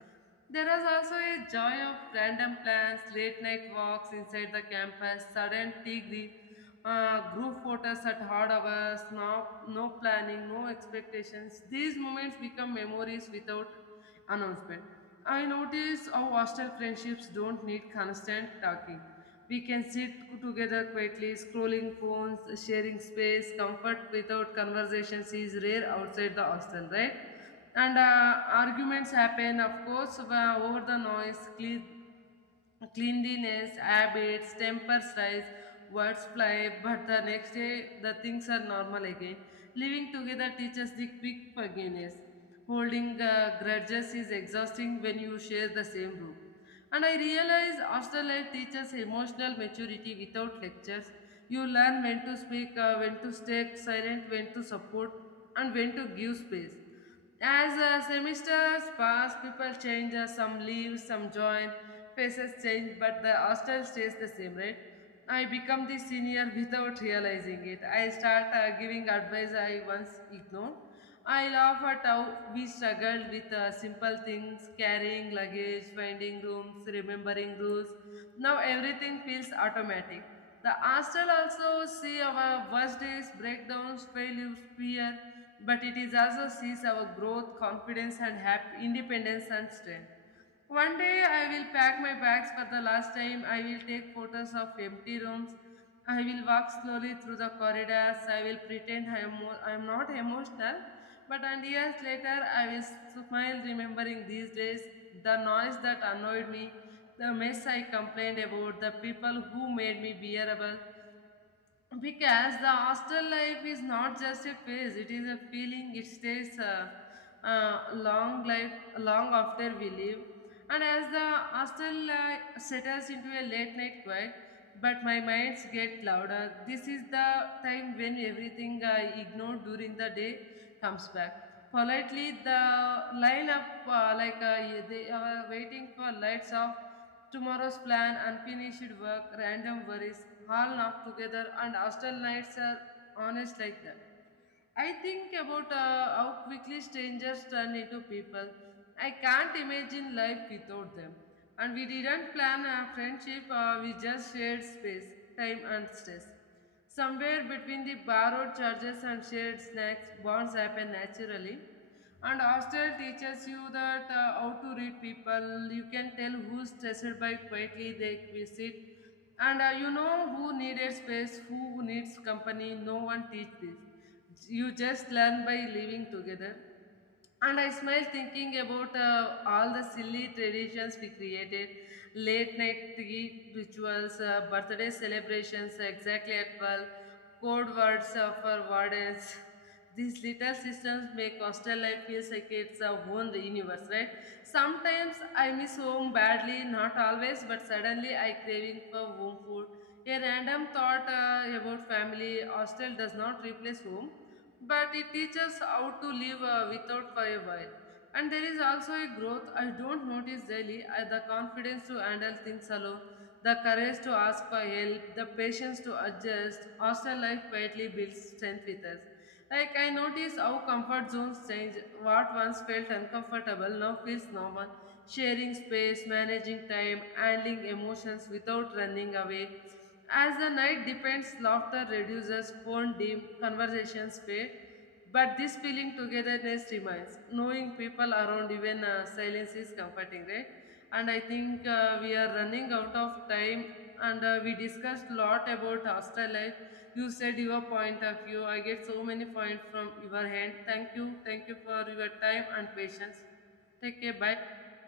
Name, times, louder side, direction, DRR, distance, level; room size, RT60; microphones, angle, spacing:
voice 1, 0.5-6.3 6.8-13.8 14.3-14.8 15.2-19.0 19.5-31.9 32.8-42.1 42.7-46.3 46.7-51.1 51.5-55.2 55.5-56.7 57.4-61.8 62.2-64.8 65.3-70.8 71.2-77.9 78.4-80.2 80.6-85.2 85.6-90.1 90.7-95.5 96.1-100.8 101.3-104.8 105.1-106.7 107.2-110.8 111.9-120.2 120.7-124.3 124.7-130.4 130.8-131.3 131.7-136.8 137.3-140.2 140.4-142.8 143.2-144.0 144.8-148.5 149.0-151.2 151.6-155.1 155.4-156.2 157.0-161.6 162.2-168.7 169.4-173.8 174.4-176.6 177.4-186.9 187.4-189.4 189.9-199.7 200.1-204.1 204.6-207.7 208.1-213.0 213.4-218.1 218.4-219.0 219.5-224.7 225.1-229.5 230.1-234.5 235.1-240.5 240.9-243.7 244.0-246.5 246.9-253.1 253.8-254.3, left 6 dB, 50° left, 12 dB, 0.5 m, -33 dB
17.5 x 9.5 x 3.2 m, 2.6 s
head